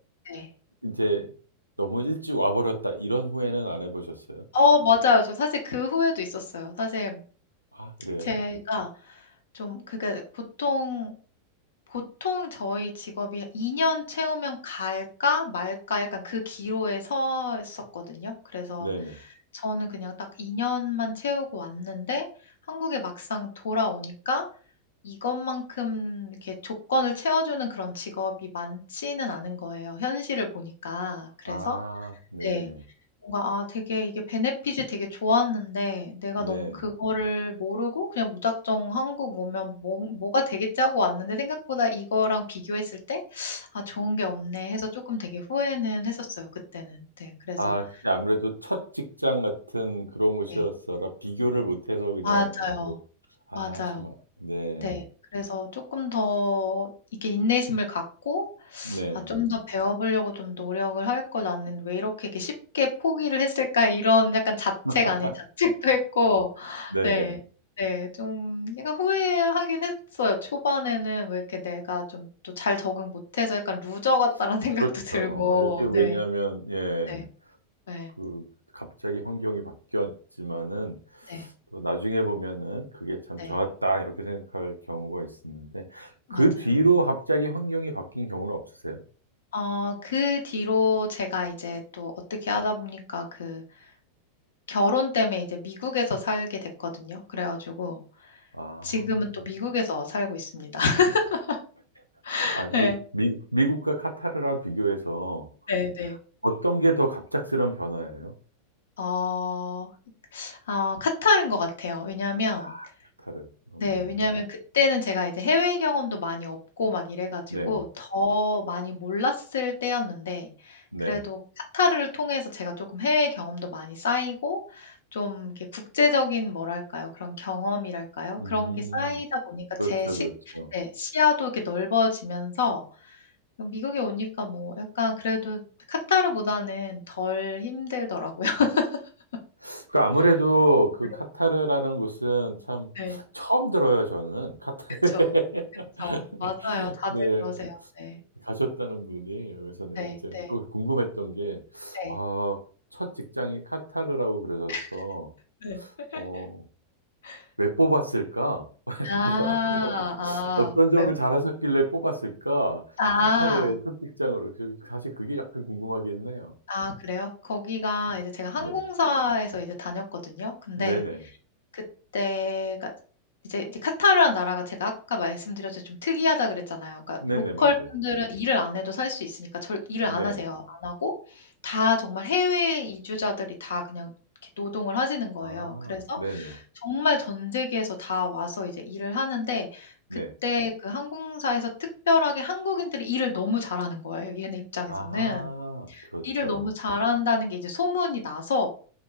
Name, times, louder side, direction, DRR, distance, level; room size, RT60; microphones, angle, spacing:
voice 1, 0.8-1.3 1.8-4.4 7.7-8.4 18.8-19.2 31.5-32.8 36.4-36.8 47.6-52.5 52.9-53.0 53.5-54.1 54.4-55.0 58.8-59.3 64.8-65.0 65.2-65.3 66.9-67.3 74.8-77.3 78.2-78.4 78.7-80.1 80.4-89.0 98.5-99.2 102.6-105.5 106.4-108.3 112.5-112.9 113.2-113.5 113.7-114.1 117.5-117.8 120.9-121.2 128.4-129.2 129.8-130.7 139.6-147.6 148.4-152.6 152.9-155.3 155.8-156.6 157.6-162.8 163.4-166.5 168.1-168.2 168.5-168.8 170.7-171.2 177.2-177.7 180.1-180.4 185.4-186.6 190.1-190.3 194.9-196.7, right 1 dB, 85° right, 4 dB, 0.3 m, -28 dB
voice 2, 4.5-7.2 8.2-9.2 9.5-11.1 11.9-18.9 19.5-20.1 20.4-22.3 22.7-24.5 25.0-31.8 32.4-32.7 33.2-47.8 50.5-50.6 52.2-53.0 53.5-54.1 54.8-55.0 55.3-56.9 57.2-59.0 59.3-65.3 65.6-67.4 67.8-69.9 70.2-76.2 77.1-77.2 77.9-78.1 81.3-81.4 83.4-83.6 86.3-86.4 89.5-93.6 94.7-98.0 98.8-101.6 102.2-103.0 105.7-106.2 109.0-109.9 110.3-112.7 113.8-121.4 121.7-130.1 130.7-133.2 133.6-135.6 135.9-139.0 143.0-143.2 145.1-145.3 146.0-147.7 148.0-148.2 150.0-150.5 151.9-152.2 154.7-154.9 155.6-155.8 156.1-156.4 157.2-157.4 159.0-160.7 161.0-161.1 163.0-163.7 166.7-171.0 171.7-171.8 172.1-172.9 173.5-184.1 184.6-191.7 192.1-195.5 195.9-198.7, left 4 dB, 65° left, 4 dB, 0.5 m, -27 dB
2.4 x 2.1 x 3.0 m, 0.40 s
figure-of-eight pair, 90°, 0 cm